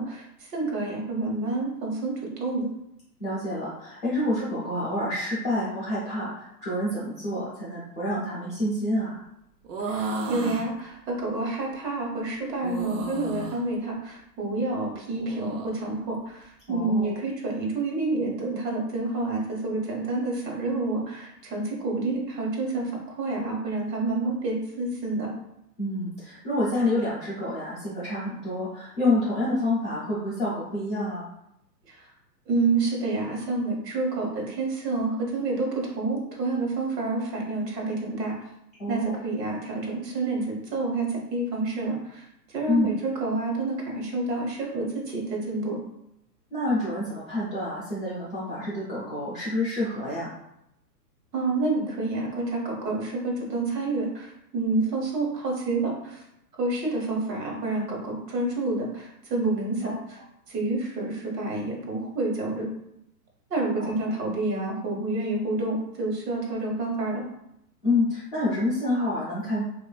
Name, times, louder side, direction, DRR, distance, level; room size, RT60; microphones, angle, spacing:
voice 1, 0.0-2.7 9.9-25.3 31.9-32.1 32.5-38.4 38.9-42.2 42.5-45.8 51.3-56.2 56.6-60.2 60.5-62.7 63.5-67.2, right 3 dB, 75° right, -1 dB, 1.2 m, -28 dB
voice 2, 3.2-9.2 16.7-17.1 25.8-31.3 38.8-39.2 42.7-42.9 46.5-50.3 59.8-60.0 63.7-63.9 67.8-69.6, left 1 dB, 10° left, -14 dB, 0.4 m, -28 dB
sound 1, 9.6-10.7 12.6-13.6 15.1-15.7, right 2 dB, 50° right, 0.5 m, -33 dB
3.0 x 2.4 x 2.3 m, 0.80 s
hypercardioid pair, 135°, 50 cm